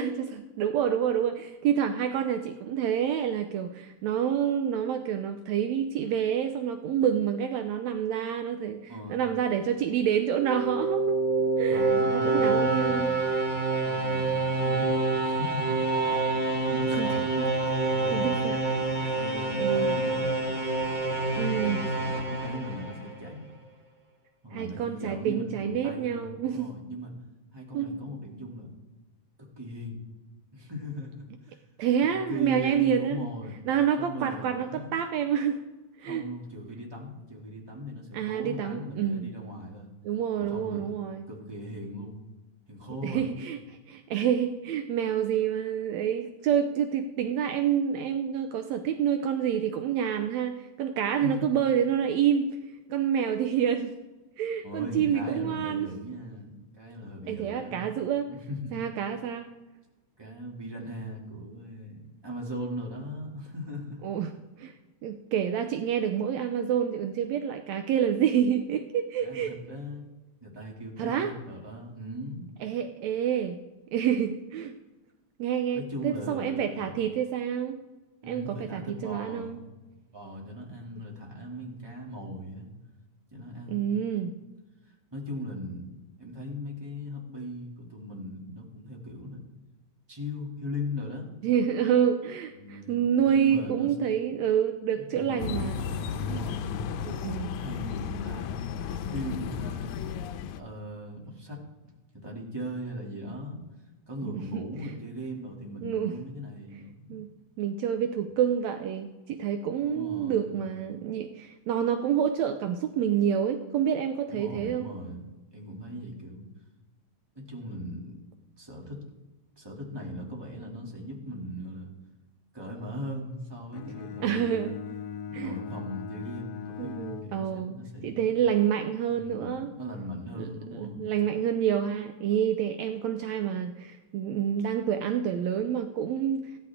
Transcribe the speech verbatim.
Đúng rồi, đúng rồi, đúng rồi. Thi thoảng hai con nhà chị cũng thế, là kiểu nó nó mà kiểu nó thấy chị về ấy, xong nó cũng mừng bằng cách là nó nằm ra, nó thấy nó Ờ, nằm ra để cho chị đi đến chỗ nó. à, nó Cũng đáng yêu. Không không không thích sao? Ừ. Ừ. Nó cũng hay về cái sự chạy, hoặc là Hai nó con trái giỡn với tính trái mình nết tại nhau. đúng rồi, nhưng mà hai con này có một điểm chung là cực kỳ hiền. Thế Cực á, kỳ mèo nhà em hiền, hiền đúng á. rồi. Nó nó có Không quạt quạt, là nó có táp em. không luôn, trừ khi đi tắm, trừ khi đi tắm thì nó sẽ À đi cố tắm. gắng Ừ. để đi ra ngoài thôi, Đúng rồi, còn đúng không rồi, đúng là rồi. cực kỳ hiền luôn, hiền khô à. Ê, mèo gì mà ấy chơi thì tính ra em em có sở thích nuôi con gì thì cũng nhàn ha. Con cá thì nó cứ bơi thì nó lại im. Con mèo thì hiền. Con Ôi, chim thì cái cũng là hơi bị dữ ngoan. nha, cái là hơi bị Ấy thế á, dữ. cá dữ á. Sao cá sao? Cá piranha của Amazon rồi đó. Ồ, kể ra chị nghe được mỗi Amazon, chị còn chưa biết loại cá kia là gì. Cá thịt á, người ta hay kêu Thật cá thịt á? rồi đó. Ừ. Ê, ê. Nghe nghe Nói chung thế xong rồi là em phải thả thịt thế sao? ừ, Em có phải phải thả thả thịt thịt cho nó ăn bò, không? bò cho nó ăn, rồi thả mấy con cá mồi á cho nó ăn. Ừ. Nói chung là em thấy mấy cái hobby của tụi mình nó cũng theo kiểu là chill healing rồi đó. Ừ. Ừ, để Nuôi mà nó cũng thấy ừ, được chữa lành mà. đúng rồi, Ừ. thay vì người ta chill, người ta ờ, đọc sách, người ta đi chơi hay là gì đó, có người còn ngủ rồi chơi game rồi, thì mình Ừ. nuôi mấy cái này. Mình chơi với thú cưng vậy chị thấy cũng Đúng được rồi, mà. Nhị- nó nó cũng hỗ trợ cảm xúc mình nhiều ấy, không biết em có đúng thấy rồi, thế đúng không? rồi, em cũng thấy vậy, kiểu nói chung là sở thích sở thích này nó có vẻ là nó sẽ giúp mình gọi là cởi mở hơn so với cái việc là mình ờ, ngồi trong phòng mình chơi game, coi phim, thì nó sẽ Ồ, nó sẽ chị thấy lành mạnh hơn nữa. nó lành mạnh hơn, đúng L- rồi. Lành mạnh hơn nhiều ha. Ý, thì em con trai mà, ừ, đang tuổi ăn tuổi lớn mà cũng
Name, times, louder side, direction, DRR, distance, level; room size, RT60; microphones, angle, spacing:
voice 1, 0.0-11.2 11.6-13.1 16.9-17.5 17.8-18.6 19.6-20.1 21.4-21.9 24.5-26.7 27.7-28.0 31.8-33.2 33.7-35.6 36.0-36.2 38.1-39.3 40.1-41.2 43.0-52.6 52.9-53.9 54.4-55.9 57.3-58.3 58.7-59.5 64.0-64.3 64.6-64.7 65.0-69.5 71.0-71.3 72.6-73.6 73.9-74.8 75.4-77.8 78.2-79.6 83.7-84.3 91.4-95.8 97.0-97.5 104.2-104.9 105.8-106.2 107.1-107.3 107.6-114.9 124.2-124.8 125.3-125.6 126.8-127.8 128.0-129.7 130.4-136.5, right 9 dB, 75° right, 7 dB, 1.8 m, -28 dB
voice 2, 8.9-9.3 11.7-13.2 13.8-16.1 16.6-17.3 17.8-18.4 19.2-20.4 21.2-23.4 24.4-27.1 27.5-28.7 29.6-30.0 30.5-31.6 32.0-33.6 33.9-34.9 36.0-39.9 40.4-40.9 41.3-42.1 42.7-43.2 51.2-51.5 54.6-57.9 58.3-58.9 60.2-64.0 69.2-70.0 70.4-72.4 75.7-77.0 78.2-79.6 80.1-82.7 83.3-83.9 84.8-89.4 90.1-91.3 92.5-93.9 94.9-96.8 97.3-100.0 100.6-103.6 104.1-107.2 109.8-110.6 114.3-116.4 117.3-118.2 118.6-119.0 119.6-121.9 122.5-124.7 125.3-128.3 129.1-131.1, equal, 10° right, -1 dB, 2.2 m, -39 dB
sound 1, 10.2-23.3, right 3 dB, 45° right, 0.6 m, -27 dB
sound 2, 95.4-100.6, left 7 dB, 90° left, 2.0 m, -34 dB
Bowed string instrument, 123.7-128.0, left 7 dB, 70° left, 1.6 m, -40 dB
15.5 x 13.0 x 3.7 m, 1.1 s
omnidirectional pair, 3.4 m